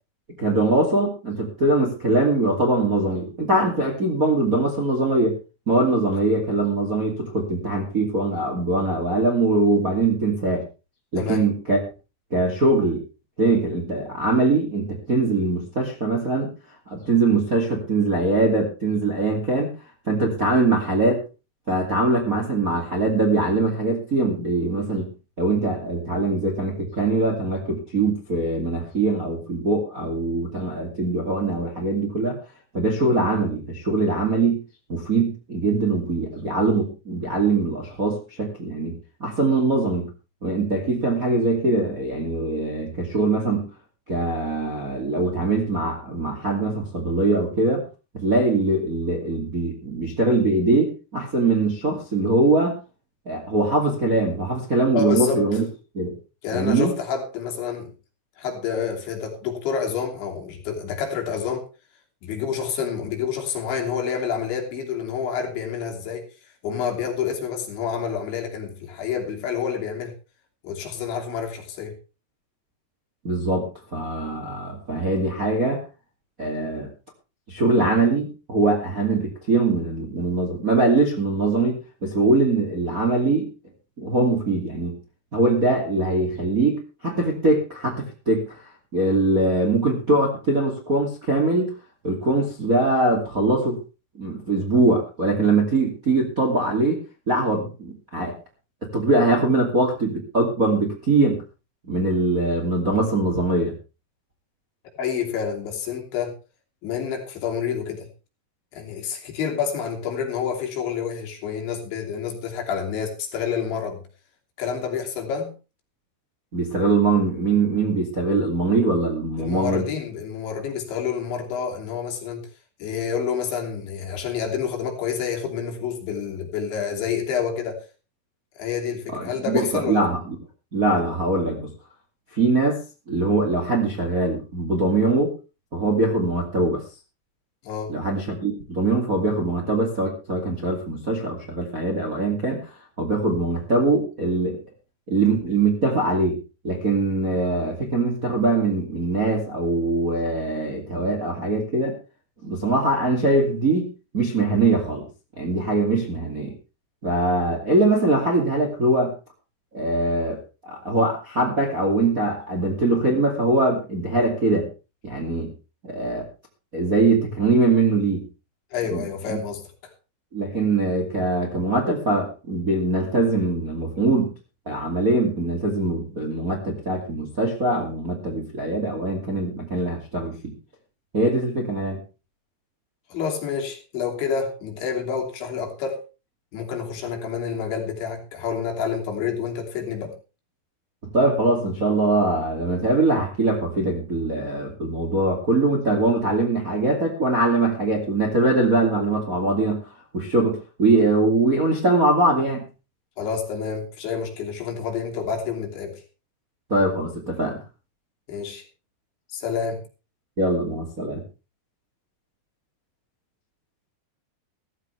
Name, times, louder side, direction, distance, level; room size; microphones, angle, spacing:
voice 1, 0.4-5.3 5.7-10.6 11.1-11.8 12.3-13.0 13.4-16.5 16.9-19.7 20.1-21.2 21.7-32.4 32.7-34.6 34.9-38.9 39.2-40.1 40.4-43.7 44.1-47.9 48.1-52.8 53.3-55.6 55.9-56.1 56.5-56.9 73.2-75.8 76.4-76.9 77.5-83.5 84.0-85.0 85.3-88.6 88.9-91.7 92.0-93.8 94.1-97.0 97.3-98.3 98.8-101.4 101.9-103.7 116.5-119.8 129.1-130.4 130.7-131.7 132.3-132.8 133.1-135.3 135.7-136.8 137.9-142.6 143.0-144.6 145.1-146.4 146.6-152.0 152.4-155.1 155.4-156.5 157.0-159.1 159.7-160.4 160.7-164.7 165.0-165.5 165.8-166.3 166.7-168.3 168.9-169.0 169.3-169.4 170.3-174.3 174.7-180.5 181.1-182.0 191.1-199.8 200.1-202.6 206.7-207.6 210.4-211.2, right 2 dB, 30° right, 1.8 m, -22 dB
voice 2, 54.9-55.5 56.4-57.9 58.4-61.7 62.2-66.3 66.6-70.1 70.6-72.0 105.0-106.3 106.8-108.1 108.7-114.0 114.6-115.5 119.4-122.5 122.8-127.8 128.6-130.1 137.6-137.9 168.7-169.6 183.1-186.0 186.5-190.1 203.2-206.0 208.3-208.6 209.3-209.8, left 7 dB, 70° left, 5.1 m, -28 dB
16.0 x 15.0 x 3.4 m
omnidirectional pair, 5.6 m